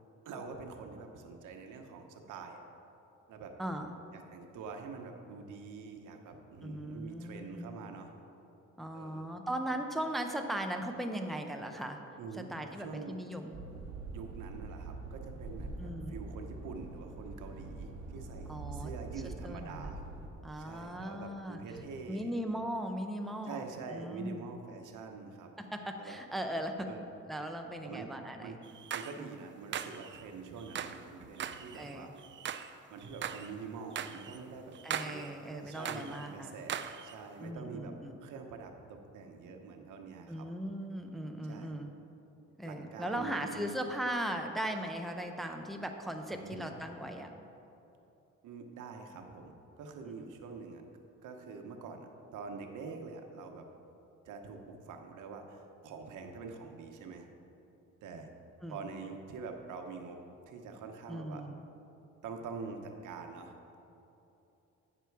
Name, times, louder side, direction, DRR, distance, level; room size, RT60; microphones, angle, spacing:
voice 1, 0.2-2.6 3.3-3.5 4.1-8.1 8.9-9.3 12.2-13.1 14.1-20.0 20.6-22.3 23.4-25.5 26.0-26.2 26.9-27.1 27.8-28.1 28.4-28.6 28.9-32.2 32.9-37.9 38.2-40.5 41.4-41.7 42.6-43.7 46.3-46.7 48.4-50.8 51.2-53.7 54.2-57.3 58.0-58.3 58.7-60.2 60.5-61.4 62.2-63.8, right 4 dB, 80° right, 4 dB, 0.9 m, -45 dB
voice 2, 3.6-3.9 6.6-7.7 8.8-12.0 12.3-13.6 15.8-16.2 18.5-18.9 19.4-19.9 20.4-21.6 22.1-23.6 23.9-24.4 25.6-26.9 27.3-28.5 29.2-29.3 31.8-32.1 34.8-36.5 37.4-38.2 40.3-41.9 42.6-47.3 58.6-58.8 61.1-61.6, right 1 dB, ahead, 4 dB, 0.6 m, -38 dB
sound 1, 13.5-20.3, right 3 dB, 55° right, 1.5 m, -44 dB
sound 2, 28.6-29.2 29.7-30.2 30.6-31.0 31.4-32.7 33.0-33.5 33.9-34.4 34.7-35.3 35.7-36.3 36.7-37.1, right 9 dB, 40° right, 0.4 m, -40 dB
9.4 x 6.1 x 4.6 m, 2.9 s
cardioid pair, 90°, 30 cm